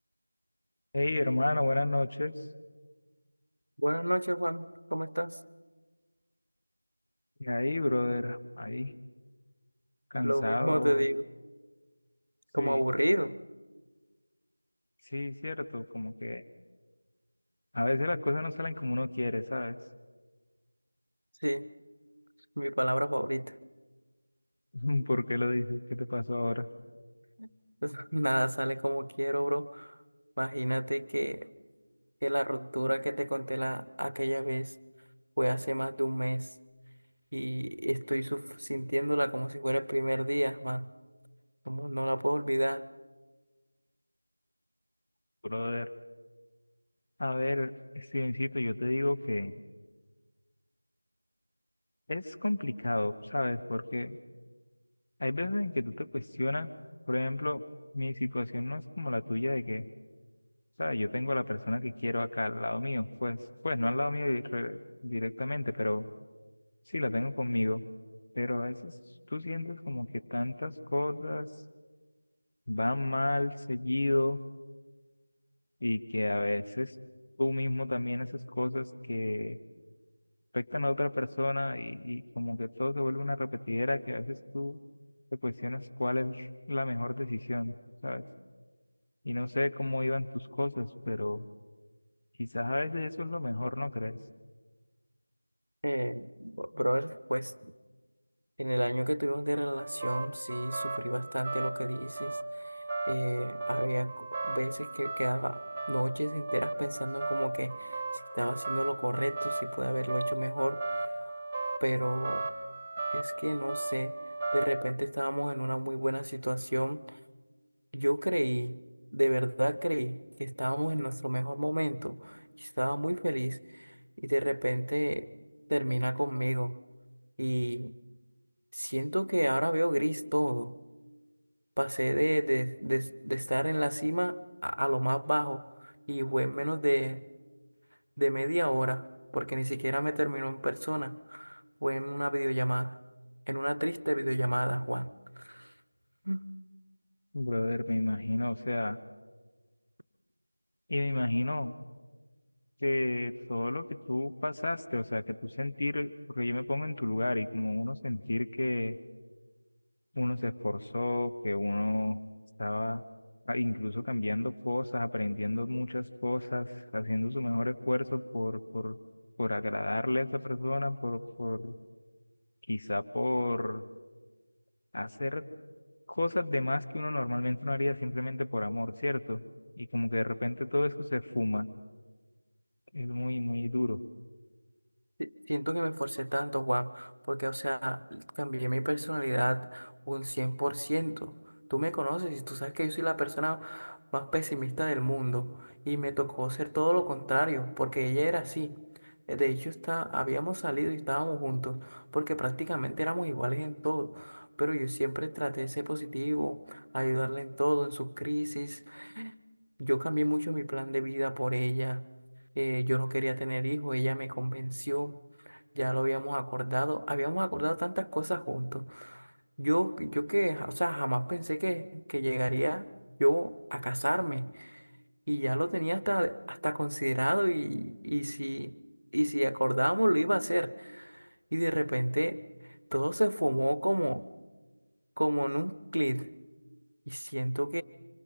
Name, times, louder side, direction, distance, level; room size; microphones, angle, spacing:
voice 1, 0.9-2.3 7.4-8.9 10.1-11.1 12.6-12.8 15.1-16.4 17.7-19.8 24.7-26.7 45.4-45.9 47.2-49.6 52.1-54.2 55.2-56.7 57.1-57.6 57.9-59.8 60.8-63.4 63.6-66.1 66.9-67.8 68.3-68.9 69.3-71.5 72.7-74.4 75.8-76.9 77.4-79.6 80.5-84.8 85.3-87.7 88.0-88.2 89.2-91.5 92.4-94.2 147.3-149.0 150.9-151.7 152.8-158.9 160.1-162.2 162.6-163.0 163.5-169.0 169.4-171.7 172.7-173.8 174.9-175.4 176.1-179.4 179.8-181.7 182.9-184.0, left 1 dB, 35° left, 1.0 m, -31 dB
voice 2, 3.8-5.4 10.2-11.3 12.5-13.4 21.4-21.7 22.6-23.6 27.4-27.5 27.8-29.9 30.4-31.5 32.2-34.7 35.4-36.5 37.3-40.9 41.7-42.9 95.8-97.7 98.6-102.7 103.1-105.6 105.9-108.0 108.3-111.1 111.8-112.5 113.1-114.1 114.5-117.2 117.9-118.8 119.1-125.3 125.7-126.8 127.4-128.0 128.7-130.8 131.8-137.3 138.2-139.0 139.3-143.0 143.5-145.7 146.2-146.4 185.2-191.3 191.7-198.8 199.3-209.4 209.8-212.1 212.5-215.2 215.5-219.3 219.6-222.9 223.2-224.8 225.3-228.8 229.1-232.4 232.9-234.3 235.2-236.3 237.1-237.8, equal, 85° right, 1.0 m, -31 dB
sound 1, 99.5-114.9, right 2 dB, 5° right, 1.2 m, -36 dB
26.0 x 24.5 x 5.8 m
figure-of-eight pair, 170°, 0 cm